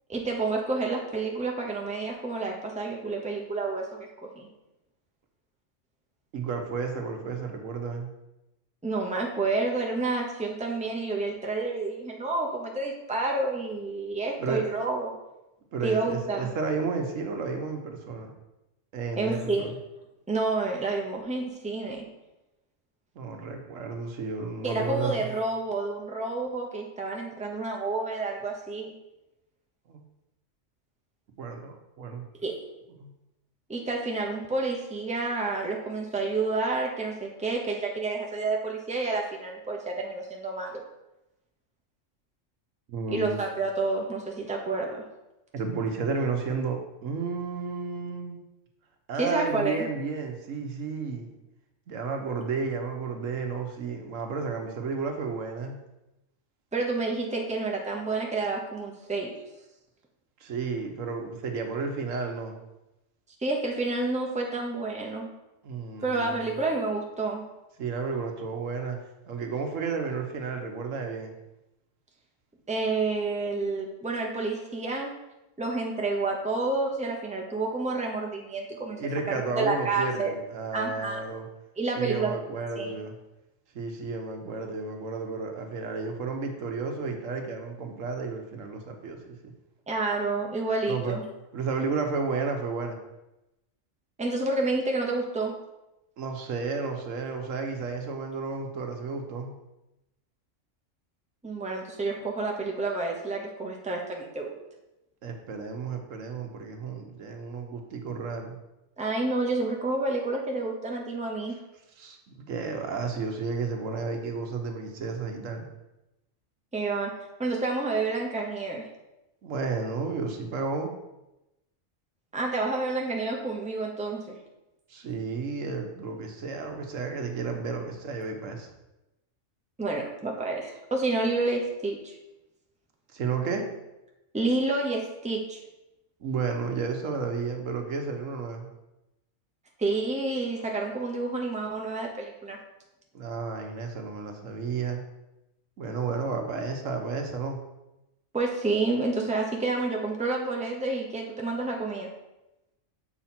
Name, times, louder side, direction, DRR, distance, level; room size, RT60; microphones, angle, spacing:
voice 1, 0.1-4.1 4.4-4.5 8.8-15.1 15.8-16.5 19.1-19.7 20.3-22.1 24.6-28.9 32.4-32.6 33.7-40.8 43.1-45.0 49.2-49.9 56.7-59.3 63.4-65.3 66.0-67.4 72.7-75.1 75.6-79.0 79.3-80.3 80.7-81.2 81.8-82.3 82.8-83.0 89.9-91.2 94.2-95.5 101.4-104.5 109.0-111.6 116.7-117.1 117.4-118.9 122.3-124.4 129.8-132.2 134.3-135.6 139.8-142.6 148.3-152.1, right 3 dB, 5° right, 0 dB, 0.8 m, -29 dB
voice 2, 6.3-8.1 14.4-14.6 15.7-18.3 18.9-19.8 23.1-25.3 29.9-30.0 31.4-32.2 33.0-33.1 42.9-43.4 45.5-48.4 49.1-51.3 51.9-55.8 60.4-62.6 65.6-66.5 67.8-69.0 69.3-71.3 79.0-81.4 82.0-83.1 83.7-89.4 90.9-91.2 91.5-93.0 96.2-99.5 105.2-108.6 112.0-115.7 119.4-120.9 124.9-128.7 133.1-133.6 136.2-138.7 143.1-145.0 145.8-147.6, right 4 dB, 85° right, 4 dB, 1.3 m, -32 dB
7.2 x 4.8 x 4.3 m, 0.94 s
omnidirectional pair, 1.3 m